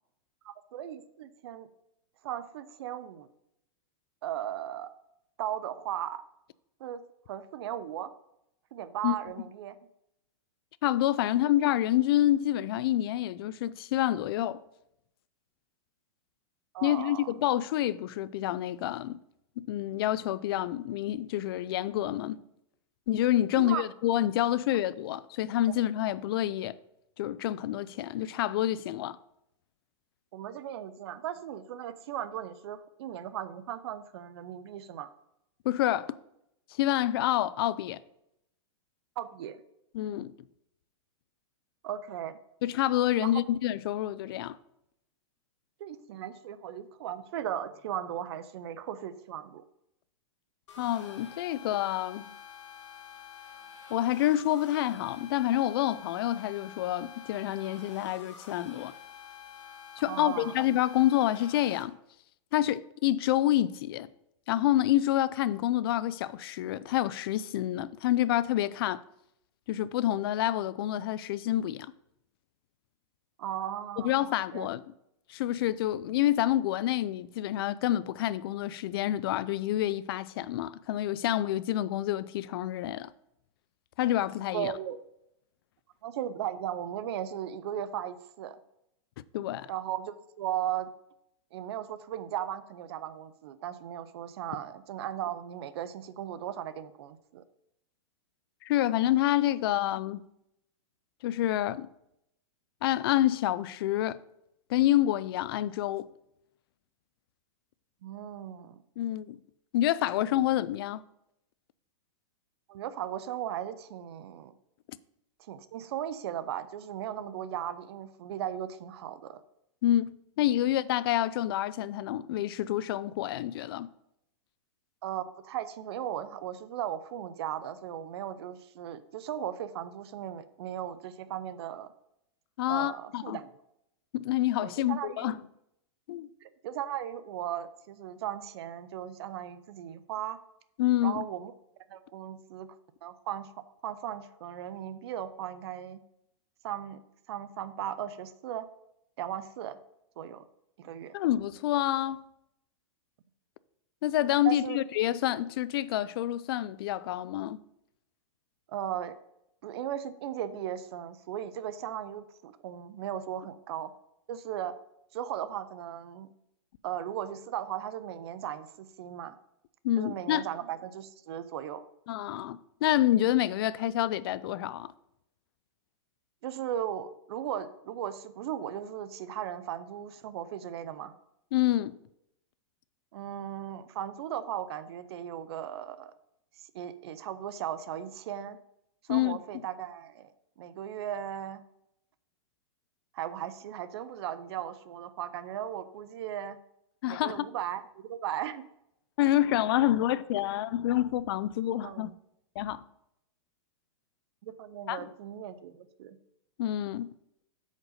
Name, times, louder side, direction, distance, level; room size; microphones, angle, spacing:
voice 1, 0.4-1.7 2.2-3.3 4.2-4.9 5.4-6.2 6.8-7.0 7.3-8.1 8.7-9.8 11.4-11.5 16.7-17.3 23.5-23.8 30.3-35.1 39.2-39.6 41.8-42.4 43.2-43.3 45.8-49.6 60.1-60.6 73.4-74.2 74.5-74.7 84.5-85.0 86.0-88.6 89.7-90.9 91.5-97.4 108.0-108.8 110.2-110.3 112.7-114.5 115.5-119.4 125.0-131.9 132.7-133.5 134.6-135.3 136.4-140.4 141.0-141.5 141.9-142.7 143.0-143.5 143.8-146.0 146.6-147.0 147.3-148.7 149.2-149.8 150.2-150.4 150.8-151.1 154.4-154.8 158.7-159.1 159.6-163.9 164.3-164.7 165.1-166.3 166.8-169.4 170.0-171.8 176.4-181.1 183.1-186.1 186.7-188.6 189.1-190.3 190.6-191.6 193.1-196.6 197.1-198.7 201.8-202.1 204.4-206.2, right 11 dB, 55° right, 0.6 m, -37 dB
voice 2, 10.8-14.6 16.8-19.2 19.6-22.4 23.1-26.8 27.2-29.2 35.7-36.1 36.8-38.0 39.9-40.3 42.6-44.6 50.8-52.3 53.9-58.9 60.0-62.0 62.5-64.1 64.5-69.0 69.7-71.9 74.0-74.8 75.3-83.1 84.0-84.7 89.3-89.7 98.6-100.3 101.2-101.9 102.8-104.2 104.7-106.1 109.0-109.4 109.7-111.0 119.8-123.9 132.6-133.4 134.1-135.4 136.1-136.3 140.8-141.2 151.1-152.2 154.0-157.6 169.8-170.5 172.1-174.9 181.5-182.0 189.1-189.4 197.0-197.5 199.2-202.1 202.6-202.8 204.9-205.1 206.6-207.1, left 13 dB, 50° left, 0.4 m, -28 dB
sound 1, 50.7-61.8, left 7 dB, 70° left, 1.7 m, -48 dB
7.8 x 5.2 x 5.1 m
hypercardioid pair, 160°, 16 cm